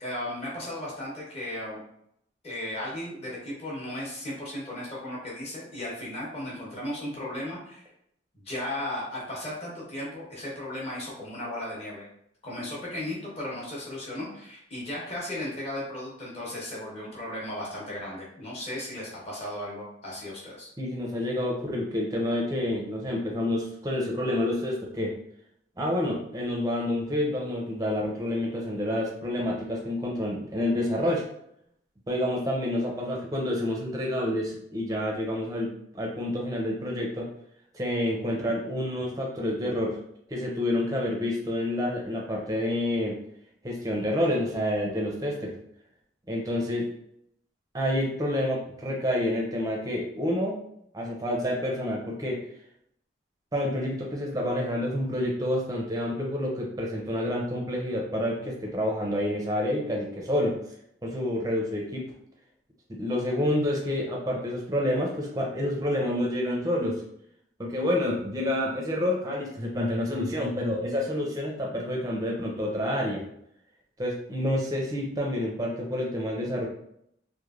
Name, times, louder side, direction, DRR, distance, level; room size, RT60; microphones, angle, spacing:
voice 1, 0.0-1.8 2.4-7.8 8.4-12.1 12.4-20.7, left 1 dB, 35° left, -5 dB, 0.8 m, -35 dB
voice 2, 20.8-25.1 25.8-31.3 32.1-35.7 35.9-37.3 37.7-40.0 40.3-43.2 43.6-45.5 46.3-46.8 47.7-50.6 50.9-52.4 53.5-60.5 61.0-62.0 62.9-67.0 67.6-73.2 74.0-76.7, left 1 dB, 20° right, -2 dB, 0.5 m, -28 dB
3.1 x 2.1 x 2.4 m, 0.73 s
head